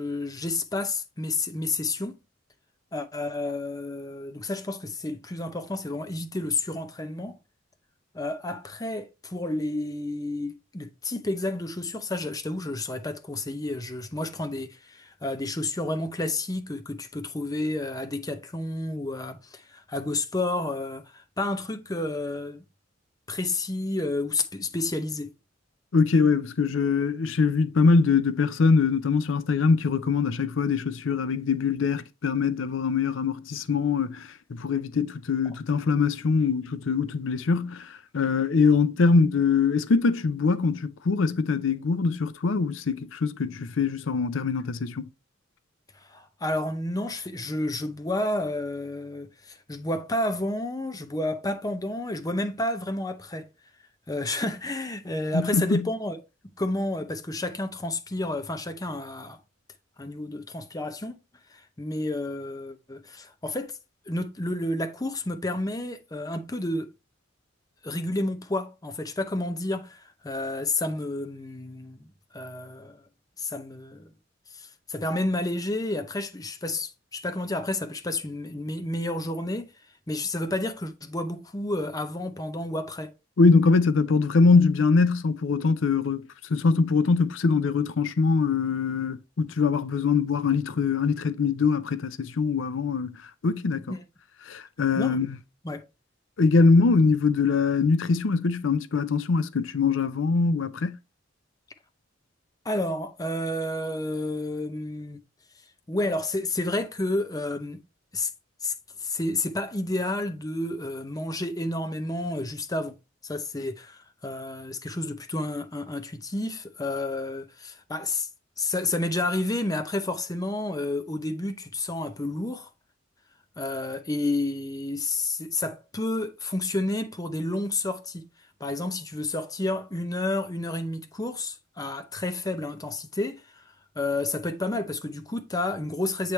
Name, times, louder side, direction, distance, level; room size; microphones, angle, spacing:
voice 1, 0.0-2.2 2.9-7.4 8.1-22.6 23.3-25.3 46.0-53.5 54.1-56.2 56.6-59.4 60.0-61.2 61.5-63.7 64.1-66.9 67.8-72.1 72.3-73.0 73.4-74.1 74.5-79.7 80.1-83.1 93.9-94.0 95.0-95.2 95.6-95.9 102.6-105.2 105.9-107.8 108.1-108.3 108.6-108.7 109.0-112.9 113.2-118.3 118.6-122.7 123.6-128.3 128.6-133.6 134.0-136.3, left 2 dB, 20° left, 0.7 m, -30 dB
voice 2, 25.9-45.1 55.3-55.9 83.4-86.2 86.5-93.2 93.4-93.8 94.5-95.4 96.4-101.0, left 4 dB, 75° left, 0.5 m, -23 dB
8.3 x 3.2 x 4.4 m
head